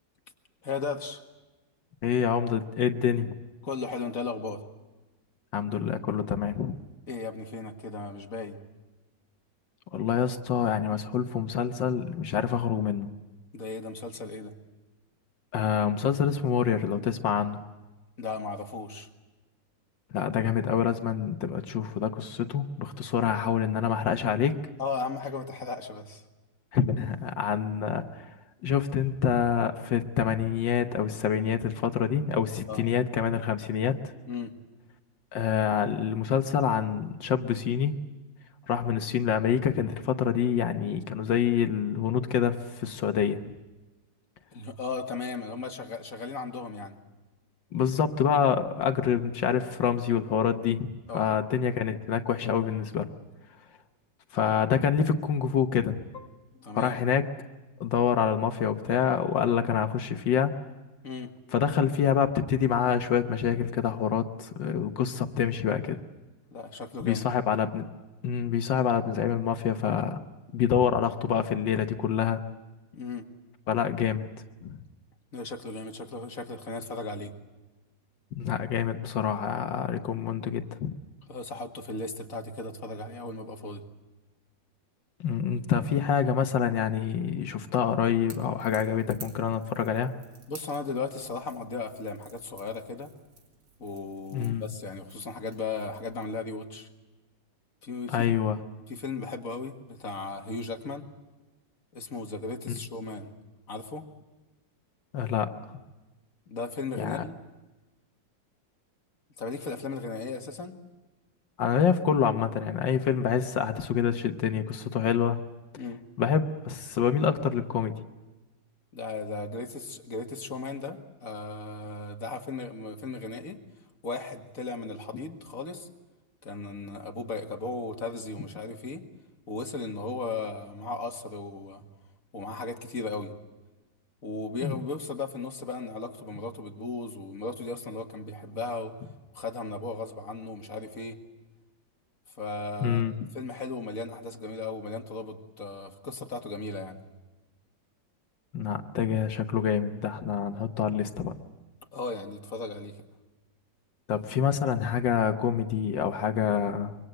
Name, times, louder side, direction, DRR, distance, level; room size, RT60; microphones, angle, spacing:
voice 1, 0.6-1.2 3.6-4.6 7.1-8.6 13.5-14.5 18.2-19.1 24.8-26.2 32.7-32.8 34.3-34.5 44.5-47.0 51.1-51.3 56.1-56.3 56.6-57.0 61.0-61.3 66.5-67.3 72.9-73.2 75.3-77.3 81.3-83.8 90.5-93.1 93.8-96.9 97.8-98.3 98.9-101.0 101.9-103.3 103.7-104.0 106.5-107.4 109.4-110.8 115.8-116.0 118.9-123.6 124.0-125.9 126.4-129.0 129.5-131.8 132.3-133.3 134.2-138.9 139.3-141.2 142.4-143.0 143.3-147.0 151.9-152.9, left 3 dB, 50° left, 4 dB, 2.2 m, -36 dB
voice 2, 2.0-3.3 5.5-6.7 9.9-13.1 15.5-17.6 20.1-24.5 26.7-28.3 28.6-34.0 35.3-37.9 38.7-43.5 47.7-50.9 51.1-53.1 54.3-56.0 56.8-57.3 57.8-60.6 61.5-66.0 67.0-67.9 68.2-70.2 70.5-72.4 73.7-74.3 74.6-74.8 78.3-80.9 85.2-90.1 94.3-94.6 98.1-98.6 102.7-102.8 105.1-105.5 107.0-107.2 111.6-115.4 116.2-117.9 134.6-134.8 142.8-143.1 148.5-151.3 154.1-156.9, left 8 dB, 80° left, 7 dB, 1.7 m, -26 dB
Crackle / Crack, 88.2-96.3, right 4 dB, 80° right, 3.4 m, -53 dB
25.5 x 24.0 x 7.8 m, 1.2 s
omnidirectional pair, 2.0 m